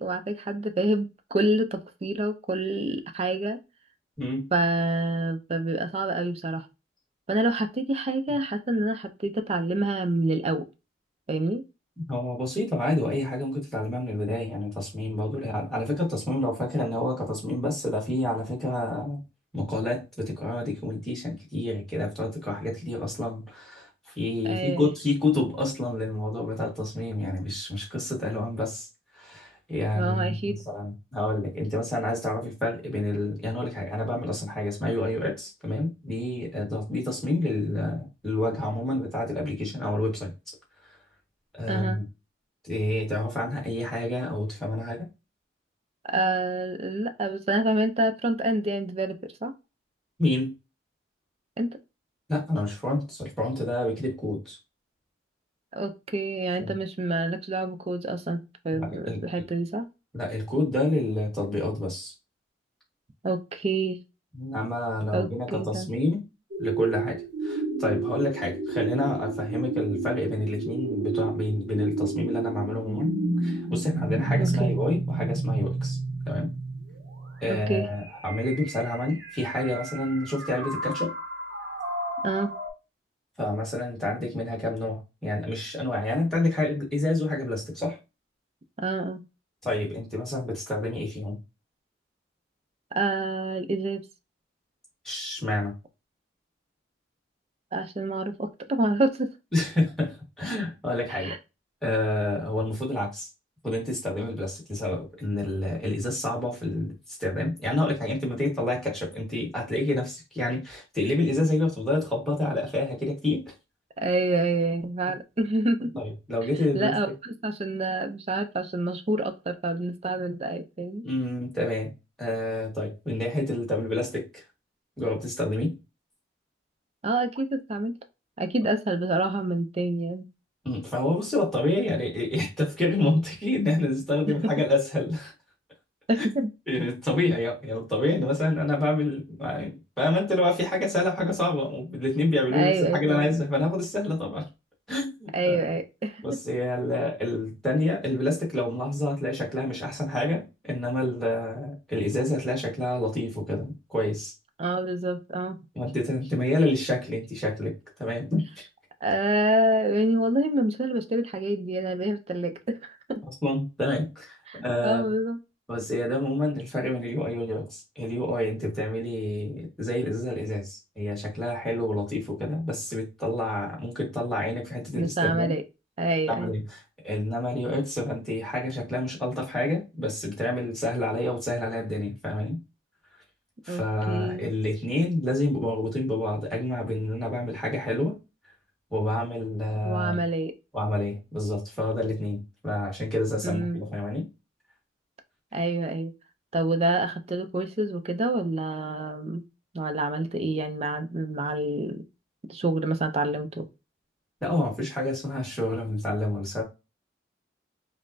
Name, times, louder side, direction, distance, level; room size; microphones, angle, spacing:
voice 1, 0.0-3.6 4.5-6.7 7.3-10.6 11.3-11.6 24.5-24.9 29.9-30.6 41.7-42.0 46.1-49.5 51.6-51.8 55.7-59.9 63.2-64.0 65.1-65.9 74.4-74.7 77.5-77.9 82.2-82.5 88.8-89.2 92.9-94.0 97.7-99.3 101.2-101.4 114.0-116.0 116.7-121.0 127.0-128.0 128.4-130.2 136.1-136.5 142.5-143.3 145.3-146.2 154.6-155.6 159.0-163.2 164.5-165.4 174.9-175.6 176.0-176.5 183.7-184.5 189.8-190.5 193.4-193.8 195.5-196.1 196.5-199.4 199.7-202.0 202.5-203.6, right 2 dB, 35° right, 0.4 m, -27 dB
voice 2, 12.1-19.2 19.5-23.9 24.2-28.9 29.1-40.3 41.6-42.0 42.6-45.1 50.2-50.5 52.3-54.6 56.6-56.7 58.7-59.4 60.1-62.1 64.3-66.2 66.6-73.1 73.4-76.0 76.2-76.5 77.4-81.1 83.4-88.0 89.6-91.4 95.0-95.7 99.5-101.3 101.8-103.3 103.6-106.9 107.2-113.5 116.0-117.0 121.0-121.9 122.2-124.4 125.0-125.8 130.6-135.3 136.2-136.3 136.7-144.4 144.9-145.6 146.2-154.3 155.7-157.7 158.0-158.7 163.3-165.1 165.7-175.5 176.3-176.8 177.0-182.6 183.6-188.2 188.9-190.2 190.7-194.3 204.4-206.6, left 1 dB, ahead, 1.3 m, -28 dB
sound 1, 66.5-82.7, right 3 dB, 75° right, 0.7 m, -31 dB
5.2 x 2.0 x 2.6 m
head